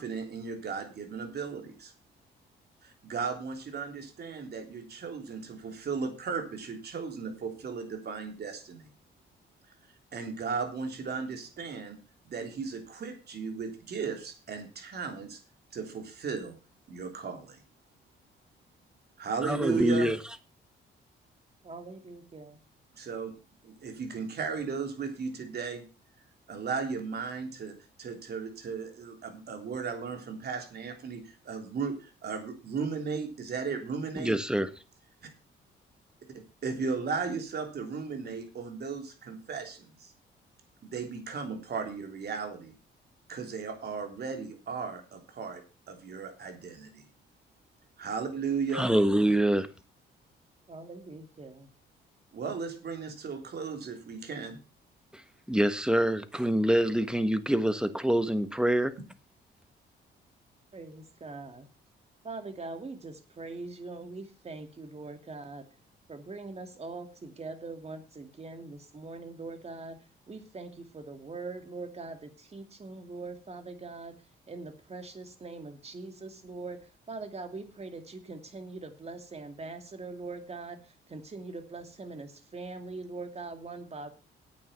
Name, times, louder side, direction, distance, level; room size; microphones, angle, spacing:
voice 1, 0.0-1.9 2.8-8.9 10.1-12.0 12.2-15.4 15.7-16.5 16.9-17.6 19.2-20.1 22.9-23.3 23.6-25.8 26.5-34.4 36.6-40.1 40.8-42.7 43.3-45.6 45.9-46.9 48.0-48.9 52.3-54.6, right 5 dB, 55° right, 3.4 m, -36 dB
voice 2, 19.4-20.2 34.2-34.7 48.7-49.7 55.1-55.2 55.5-58.9, right 1 dB, 5° right, 1.3 m, -25 dB
voice 3, 21.6-22.6 50.7-51.7 60.7-61.7 62.2-65.6 66.1-70.0 70.3-74.1 74.5-76.8 77.1-84.1, right 3 dB, 30° right, 2.4 m, -42 dB
9.7 x 8.7 x 5.8 m
cardioid pair, 90°, 20 cm